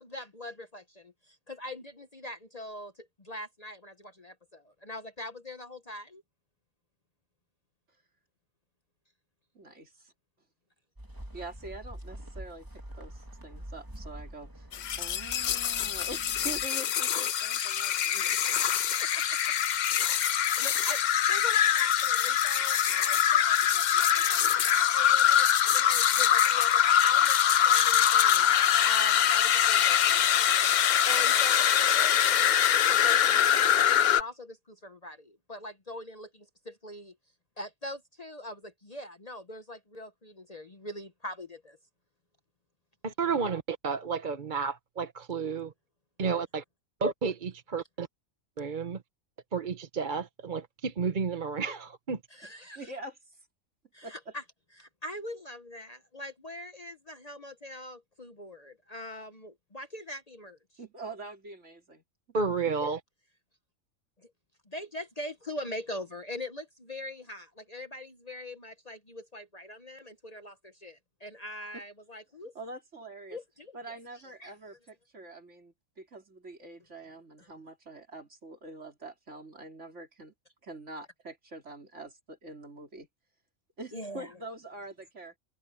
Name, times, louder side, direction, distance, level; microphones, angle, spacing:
voice 1, 0.0-6.2 17.6-17.9 19.0-20.0 20.6-21.0 21.3-27.4 27.6-28.6 28.8-30.3 31.0-32.5 32.9-37.1 37.6-41.8 52.3-52.9 53.9-54.4 54.8-60.6 64.2-64.3 64.7-72.5 73.3-73.8 74.4-74.5 83.9-84.3, left 1 dB, 30° left, 1.1 m, -42 dB
voice 2, 9.5-10.1 11.3-14.7 15.0-18.4 52.4-53.4 54.0-54.3 60.8-62.0 62.5-62.6 71.7-71.8 72.6-73.4 73.7-80.3 80.6-83.1 83.8-85.4, right 2 dB, 60° right, 3.8 m, -45 dB
sound 1, 11.0-16.7, right 1 dB, 15° right, 2.6 m, -45 dB
sound 2, 14.7-34.2, left 10 dB, 75° left, 0.4 m, -24 dB
voice 3, 43.0-45.7 46.2-46.6 47.0-48.1 48.6-49.0 49.5-52.2 62.3-63.0, right 5 dB, 40° right, 1.0 m, -31 dB
omnidirectional pair, 1.4 m